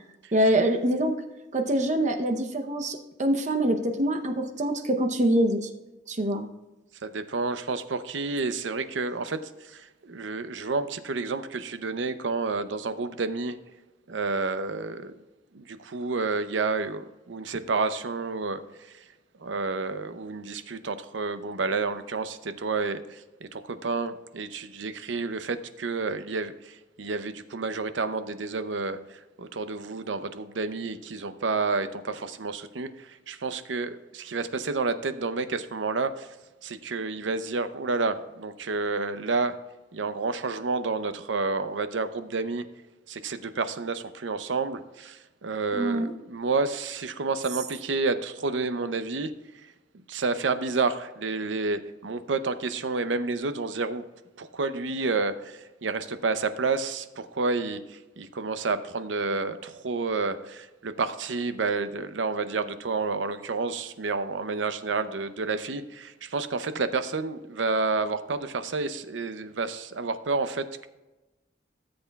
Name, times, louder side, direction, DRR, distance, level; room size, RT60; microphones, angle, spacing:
voice 1, 0.3-1.1 1.5-5.7 6.1-6.5 45.7-46.1, right 1 dB, 40° right, 6 dB, 0.8 m, -25 dB
voice 2, 7.0-13.6 14.1-15.1 15.5-19.0 19.4-36.3 36.6-39.6 39.9-42.7 43.1-49.3 50.1-54.0 54.4-70.9, right 3 dB, 85° right, 11 dB, 0.7 m, -30 dB
17.5 x 7.8 x 2.3 m, 1.1 s
head